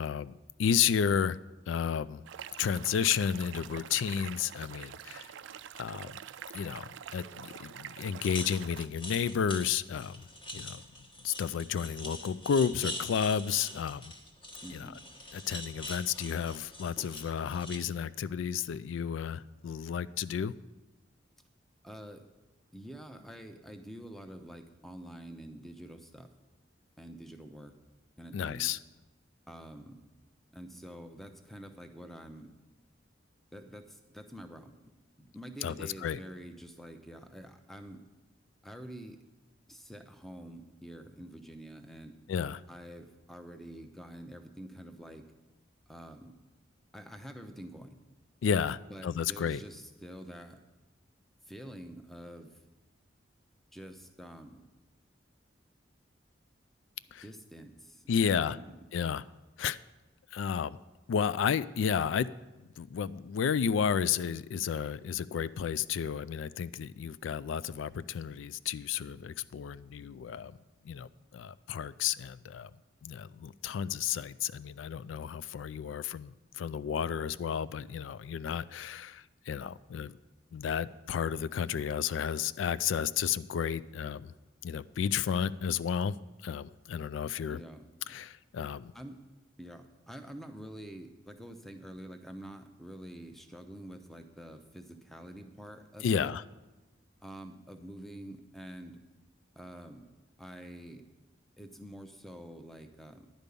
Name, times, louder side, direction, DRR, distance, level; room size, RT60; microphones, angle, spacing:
voice 1, 0.0-1.4 1.7-2.2 2.6-5.3 5.8-6.2 6.5-10.8 11.2-14.1 14.7-14.9 15.3-20.5 28.3-28.8 35.6-36.2 42.3-42.6 48.4-49.6 57.1-57.2 58.1-58.6 58.9-59.2 59.6-59.8 60.3-60.8 61.1-62.3 62.8-70.6 70.8-72.7 73.0-80.2 80.5-84.3 84.6-86.2 86.4-87.6 88.1-88.9 96.0-96.4, left 7 dB, 80° left, 17 dB, 0.3 m, -32 dB
sound 1, 2.3-8.9, right 9 dB, 75° right, 0.3 m, -46 dB
Coins Dropping, 8.2-17.8, left 1 dB, 25° left, 1.1 m, -44 dB
voice 2, 14.6-15.0 21.8-22.3 22.7-26.3 27.0-27.7 28.2-28.7 29.5-30.0 30.5-32.5 33.5-34.9 35.2-38.0 38.6-39.2 39.7-42.2 42.7-45.3 45.9-46.4 46.9-48.1 48.9-50.6 51.4-52.6 53.7-54.6 57.2-58.7 87.5-88.2 88.9-89.2 89.6-96.3 97.2-99.0 99.6-100.1 100.4-101.0 101.6-103.3, equal, ahead, 6 dB, 0.6 m, -47 dB
10.5 x 5.3 x 8.2 m, 1.1 s
head